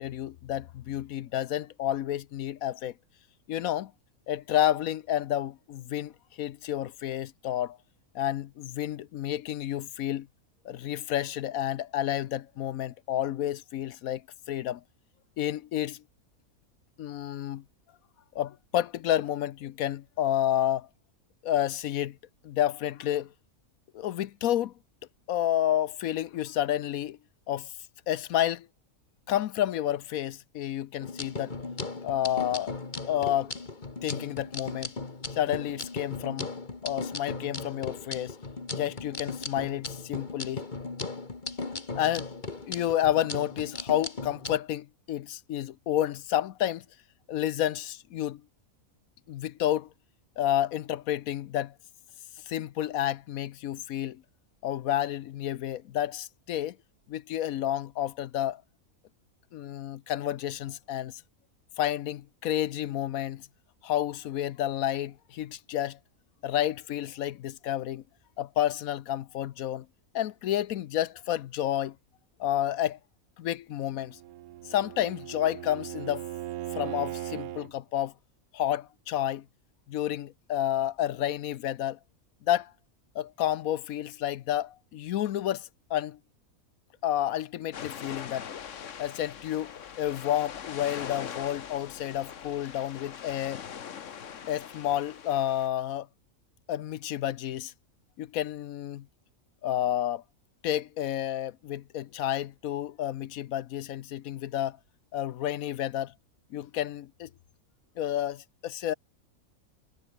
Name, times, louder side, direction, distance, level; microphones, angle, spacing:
voice 1, 0.0-2.9 3.5-3.9 4.3-6.1 6.4-7.8 8.1-10.3 10.6-14.2 14.5-14.8 15.4-16.0 17.0-17.6 18.3-20.9 21.4-22.2 22.4-23.3 23.9-24.7 25.3-27.2 27.5-27.7 28.1-28.7 29.3-31.5 32.0-32.7 33.1-33.5 34.0-34.9 35.3-36.5 36.8-38.4 38.8-40.7 42.0-42.3 42.7-46.8 47.3-48.4 49.3-49.9 50.4-51.7 52.4-54.2 54.6-56.8 57.1-58.6 59.5-61.2 61.8-63.5 63.8-66.0 66.4-68.0 68.4-69.9 70.1-72.0 72.4-73.0 73.4-74.2 74.6-76.2 76.7-78.1 78.5-79.4 79.9-82.0 82.4-82.7 83.1-86.2 87.0-88.5 89.0-93.6 94.5-96.1 96.7-97.7 98.2-99.1 99.6-100.2 100.6-104.8 105.1-106.1 106.5-107.3 108.0-108.9, left 12 dB, 75° left, 1.1 m, -30 dB
sound 1, 31.0-44.6, left 3 dB, 30° left, 2.0 m, -37 dB
Bowed string instrument, 74.0-77.7, right 14 dB, 90° right, 1.1 m, -38 dB
sound 2, 87.7-95.7, left 8 dB, 60° left, 1.4 m, -42 dB
omnidirectional pair, 1.5 m